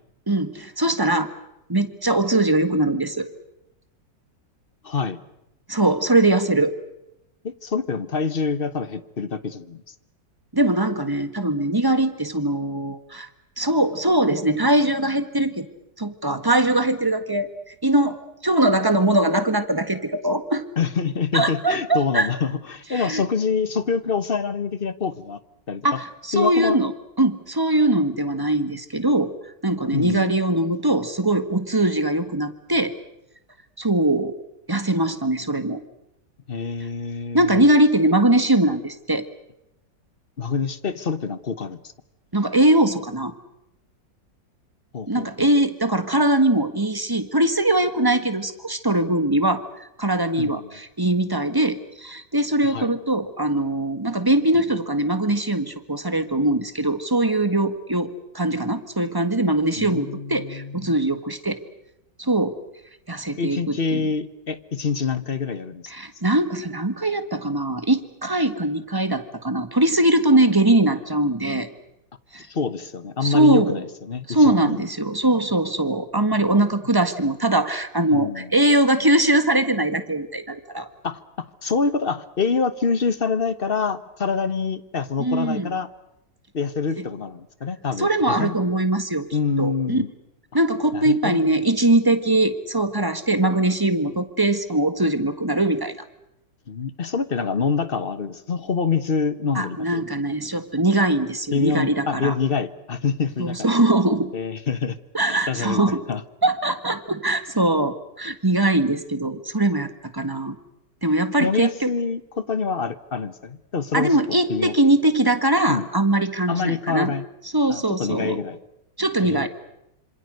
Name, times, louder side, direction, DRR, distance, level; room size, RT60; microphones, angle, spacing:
voice 1, 0.3-1.3 1.7-3.3 5.7-6.7 10.5-13.3 13.6-15.7 16.0-17.5 17.8-18.2 18.4-20.6 21.3-22.3 22.9-23.2 25.8-26.9 27.2-29.3 29.6-32.9 33.8-34.3 34.7-35.8 37.3-39.3 42.3-43.3 45.1-61.6 62.2-62.5 63.1-64.0 65.9-71.7 72.3-72.4 73.2-73.7 74.3-80.9 85.2-85.7 87.0-87.1 88.0-89.3 89.6-90.0 90.5-95.9 99.5-102.3 103.4-104.3 105.1-106.0 106.4-110.6 111.0-111.9 113.9-117.1 117.5-118.4 119.0-119.5, right 1 dB, 15° right, 10 dB, 1.6 m, -21 dB
voice 2, 4.8-5.2 7.4-9.8 20.8-25.4 25.7-26.0 26.3-26.8 29.9-30.3 36.5-37.7 40.4-41.8 44.9-45.5 50.4-50.7 52.6-52.9 59.8-60.9 63.4-65.9 72.5-74.8 78.1-78.5 81.0-81.2 81.6-85.9 86.5-88.6 89.3-90.1 90.9-91.6 96.7-100.1 101.5-103.7 104.3-105.0 105.2-105.8 106.1-106.2 111.4-114.7 115.7-115.9 116.5-117.2 117.7-118.6 119.2-119.5, left 5 dB, 35° left, 14 dB, 1.2 m, -26 dB
26.5 x 26.5 x 6.5 m, 0.85 s
omnidirectional pair, 1.9 m